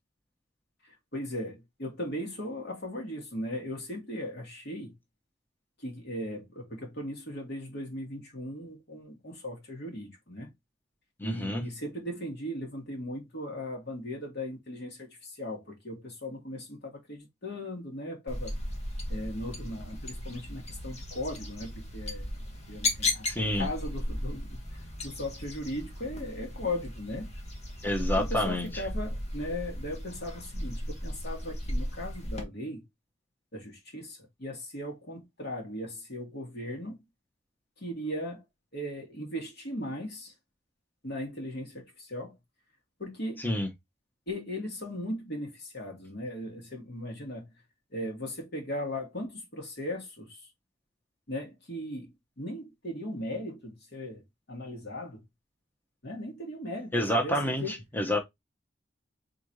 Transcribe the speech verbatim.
Pois é, eu também sou a favor disso, né? Eu sempre achei que, é, porque eu estou nisso já desde dois mil e vinte e um com, com software jurídico, né? E, e Uhum. sempre defendi, levantei muito a bandeira da inteligência artificial, porque o pessoal no começo não estava acreditando, né? Tava, é, no, na, principalmente na questão de código, né? Porque é, digamos assim, a, a Sim, casa do, do, do software jurídico é, é código, né? E o pessoal exatamente. ficava, né? Daí eu pensava o seguinte, eu pensava que no caso da lei, da justiça, ia ser ao contrário, ia ser o governo que iria é, investir mais na inteligência artificial, porque Sim, e- eles são muito beneficiados, né? Você imagina, é, você pegar lá quantos processos, né, que nem teriam mérito de ser analisado, né? Nem teriam mérito. Daí você vê, exatamente. Exa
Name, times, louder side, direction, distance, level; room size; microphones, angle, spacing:
voice 1, 0.9-4.9 5.8-10.5 11.2-18.6 19.1-22.3 22.7-23.3 23.5-27.3 28.2-32.8 33.5-37.0 37.8-38.4 38.7-40.3 41.0-42.3 43.0-43.5 44.3-47.5 47.9-50.5 51.3-55.2 56.0-57.8, left 1 dB, 60° left, 2.1 m, -38 dB
voice 2, 11.2-11.6 23.2-23.7 27.8-28.7 43.4-43.7 56.9-58.2, left 1 dB, 10° left, 0.8 m, -28 dB
sound 1, 18.3-32.4, left 1 dB, 35° left, 1.5 m, -36 dB
4.2 x 3.7 x 3.0 m
head